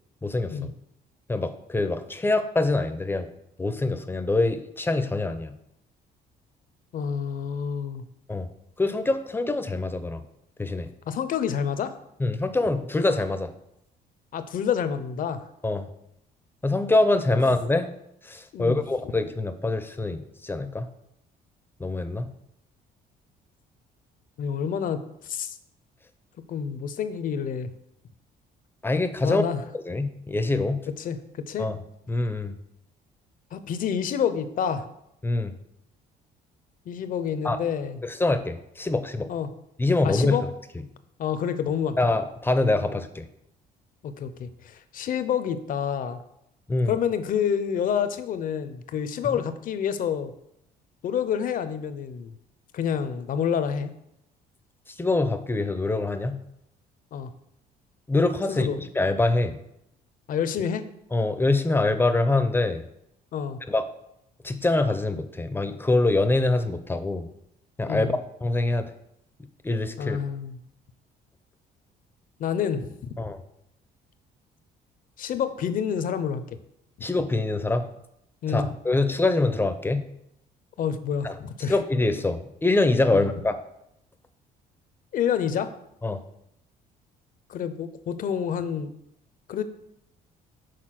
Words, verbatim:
못생겼어. 응. 그냥 막 그 막 최악까지는 아닌데 그냥 못생겼어. 그냥 너의 취향이 전혀 아니야. 어, 어. 그 성격 성격은 잘 맞아 너랑 대신에. 아, 성격이 잘 맞아? 응, 성격은 둘 다 잘 맞아. 아, 둘 다 잘 맞는다. 어. 성격은 잘 맞는데 얼굴 음. 보고 갑자기 기분 나빠질 수는 있지 않을까? 너무했나? 아니, 얼마나 조금 못생기길래. 아 이게 가정을 아, 보는 나, 거지 예시로. 그치, 그치? 어. 음. 아, 빚이 이십억이 있다. 음. 음. 이십억이 아 있는데, 수정할게. 십억 십억. 어, 이십억 아, 너무 했어 십억? 어떻게. 아, 그러니까 너무 많다. 야 반은 내가 갚아줄게. 오케이, 오케이. 십억이 있다. 음. 그러면은 그 여자친구는 그 십억을 갚기 위해서 노력을 해? 아니면은 그냥 나 몰라라 해? 십억을 갚기 위해서 노력을 하냐? 어, 노력하지. 스스로. 열심히 알바해. 아, 열심히 해? 어, 열심히 알바를 하는데 어, 막 직장을 가지진 못해. 막 그걸로 연예인을 하진 못하고 그냥 어. 알바 평생 해야 돼. 일을 시킬. 아, 나는 어. 십억 빚 있는 사람으로 할게. 십억 빚 있는 사람? 자, 음. 여기서 추가 질문 들어갈게. 어, 뭐야, 갑자기. 십억 빚이 있어. 일 년 이자가 어, 얼마일까? 일 년 이자? 어. 그래, 뭐, 보통 한, 그래,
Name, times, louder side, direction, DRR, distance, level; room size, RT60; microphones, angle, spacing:
voice 1, 0.2-0.6 1.3-3.3 3.6-5.5 8.3-8.5 8.8-10.2 10.6-10.9 12.2-13.5 15.6-15.9 16.6-17.9 18.2-20.9 21.8-22.3 28.8-29.4 29.8-30.9 31.6-31.8 32.1-32.6 35.2-35.5 37.4-37.6 38.0-39.3 39.8-40.4 42.0-43.3 46.7-46.9 55.0-56.4 58.1-59.6 61.1-62.8 63.7-63.9 64.4-67.3 67.8-68.9 69.6-70.2 73.2-73.4 77.0-77.9 78.5-80.0 81.2-81.3 81.7-83.6 86.0-86.2, left 2 dB, 15° left, 9 dB, 0.6 m, -24 dB
voice 2, 6.9-8.0 11.1-12.0 14.3-15.5 18.5-18.8 24.4-25.6 26.5-27.7 29.2-29.6 31.0-31.7 33.5-34.9 36.9-38.0 39.3-39.5 40.0-40.4 41.2-42.0 44.0-46.2 46.9-50.3 51.0-52.3 52.7-53.9 57.1-57.3 58.5-58.8 60.3-60.8 63.3-63.6 67.9-68.2 70.0-70.6 72.4-72.9 75.2-76.6 78.4-78.7 80.8-81.8 83.1-83.3 85.1-85.7 87.5-88.9 89.5-89.6, left 7 dB, 55° left, 11 dB, 0.7 m, -28 dB
6.6 x 4.2 x 5.9 m, 0.79 s
cardioid pair, 110°, 17 cm